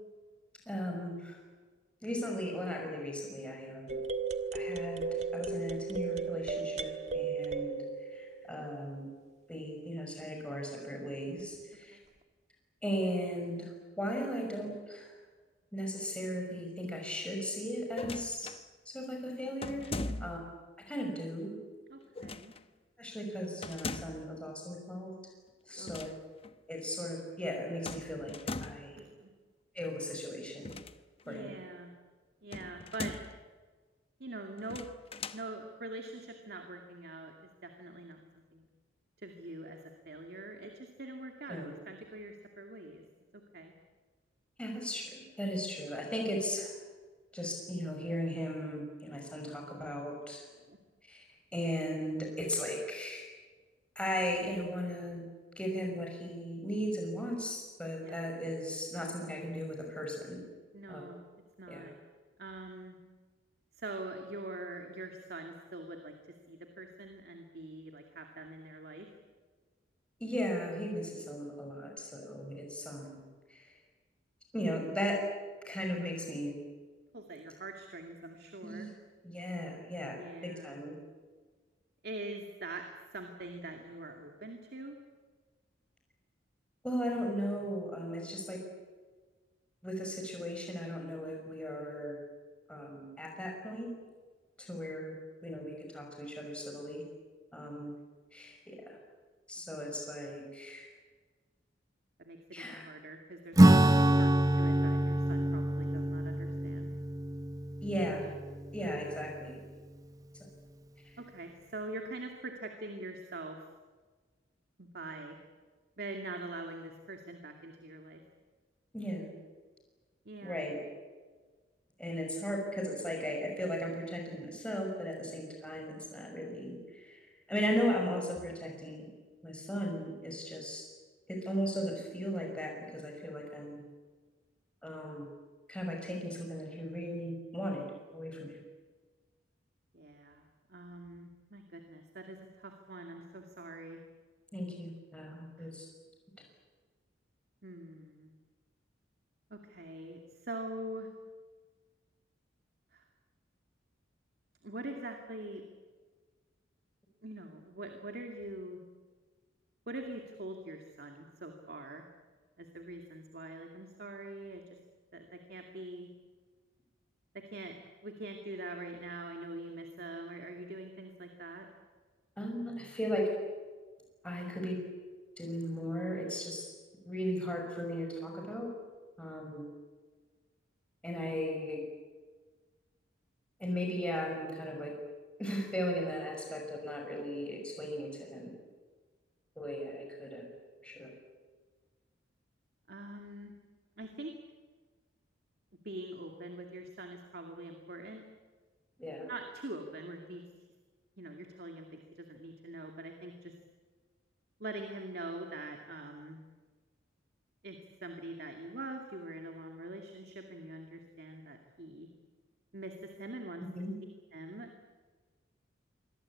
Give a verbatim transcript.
Um, recently, well, not really recently, I um, I had I was in a ten-year relationship, and um, we, you know, decided to go our separate ways. And while I don't necessarily think I should see it as sort of like a failure, um, I kind of do, Okay. especially because you know, my son was also involved. So Okay. it's sort of, yeah, it makes me feel like I failed the situation for him. Yeah. Yeah. But you know, no no relationships not working out is definitely not something to view as a failure. It just didn't work out. It was time to go your separate ways. It's okay. Yeah, that's true. That is true. I think it's just, you know, hearing him and my son talk about, and it's like I, you know, want to give him what he needs and wants, but Yeah. that is not something I can do with a person. Um, No, it's yeah. not. Um, so your your son still would like to see the person and be like have them in their life? Yeah, he misses him a lot, so it's um, you know, that kind of makes me, Pulls at your heartstrings, I'm sure. yeah, yeah, big Yeah. time. Is that something that you are open to? Well, I don't know. Um, it's just like with the situation, I don't know if we are um, at that point to where you know we can talk to each other civilly. Um, yeah. So it's like, That makes it even harder because there's a lot of parts to it that your son probably does not understand. yeah, yeah, exactly. So, Okay, so you're kind of protecting yourself by by not allowing this person back into your life. yeah, Yeah. right. And it's hard because it's like I, I feel like I'm protecting myself, but at the same time, it's not really. I mean, I know I'm also protecting my son. It's just it almost doesn't feel like that because I feel like I'm um kind of like taking something that he really wanted away from him. Yeah. Um, my goodness, that is a tough one. I'm so sorry. Thank you. Uh, it's, Hmm. Okay. So what exactly, you know, what what are you what have you told your son so far as the reasons why? Like, I'm sorry, I just that that can't be that can't we can't do that right now. I know you miss him. Are, are you doing things like that? um, I feel like I could be doing more. It's just really hard for me to talk about. Um, and I and maybe yeah, I'm kind of like failing in that aspect of not really explaining it to him the way I could have, should have. Um, I think being open with your son is probably important. Yeah, Not too open where he's, he's you know, you're telling him things he doesn't need to know, but I think just letting him know that um it's somebody that you loved, you were in a long relationship, and you understand that he misses him and wants to hmm see him.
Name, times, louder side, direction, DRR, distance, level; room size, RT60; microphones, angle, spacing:
voice 1, 0.7-1.4 2.0-4.0 4.5-7.8 8.1-9.1 9.5-12.0 12.8-15.1 15.7-18.5 18.9-19.9 20.2-20.4 20.9-21.6 23.0-25.2 25.7-26.1 26.7-28.3 28.6-29.0 29.7-30.8 31.3-31.6 41.5-41.7 44.6-46.7 47.3-50.4 51.1-51.2 51.5-53.2 54.0-55.3 55.6-60.5 60.9-61.1 61.7-61.9 70.2-73.2 73.5-73.7 74.5-75.2 75.7-76.6 78.6-78.9 79.2-80.9 86.8-88.6 89.8-92.2 92.7-93.9 94.6-95.1 95.4-97.0 97.5-97.9 98.3-99.0 99.5-100.9 102.5-102.9 103.6-103.7 107.8-108.2 108.7-109.7 118.9-119.3 120.4-120.8 122.0-127.2 127.5-129.1 129.4-130.8 131.3-133.8 134.8-135.3 135.7-137.9 138.1-138.6 144.5-145.9 172.4-173.3 174.2-174.8 175.4-176.7 177.0-178.7 179.2-179.7 181.0-181.8 183.6-184.9 185.4-188.6 189.6-190.5 190.8-191.1 199.0-199.3 213.7-214.0, equal, 5° left, 0 dB, 6.1 m, -37 dB
sound 1, 3.9-9.0, right 4 dB, 40° right, 1.4 m, -36 dB
sound 2, 17.9-18.6 19.6-20.5 22.1-22.6 23.6-24.3 25.7-26.2 26.4-26.5 27.8-28.9 30.5-31.4 32.5-33.4 34.6-35.4, left 3 dB, 30° left, 0.9 m, -40 dB
voice 2, 21.9-22.5 25.8-26.2 29.0-29.3 31.2-31.9 32.4-33.2 34.2-34.9 35.3-37.3 37.6-38.2 38.5-38.7 39.2-39.8 40.1-43.0 43.5-43.7 50.2-50.8 58.0-58.2 60.7-61.2 61.6-61.9 62.4-63.0 63.8-69.1 77.1-78.9 80.2-80.7 82.0-84.9 94.7-94.8 97.6-97.7 102.2-103.9 104.2-106.9 111.2-113.6 114.8-115.4 116.0-118.2 120.3-120.6 139.9-144.0 145.6-145.7 147.6-148.3 149.5-151.1 152.9-153.0 154.6-155.6 157.2-158.8 159.9-162.1 162.6-164.8 165.1-166.1 167.3-171.7 192.9-193.5 194.0-194.3 195.8-198.2 199.3-200.4 201.2-203.5 204.6-206.4 207.6-212.1 212.7-213.6 214.3-214.7, right 2 dB, 55° right, 4 dB, 2.5 m, -44 dB
Acoustic guitar / Strum, 103.6-109.5, right 1 dB, 20° right, 0.9 m, -26 dB
27.0 x 23.0 x 8.7 m, 1.4 s
head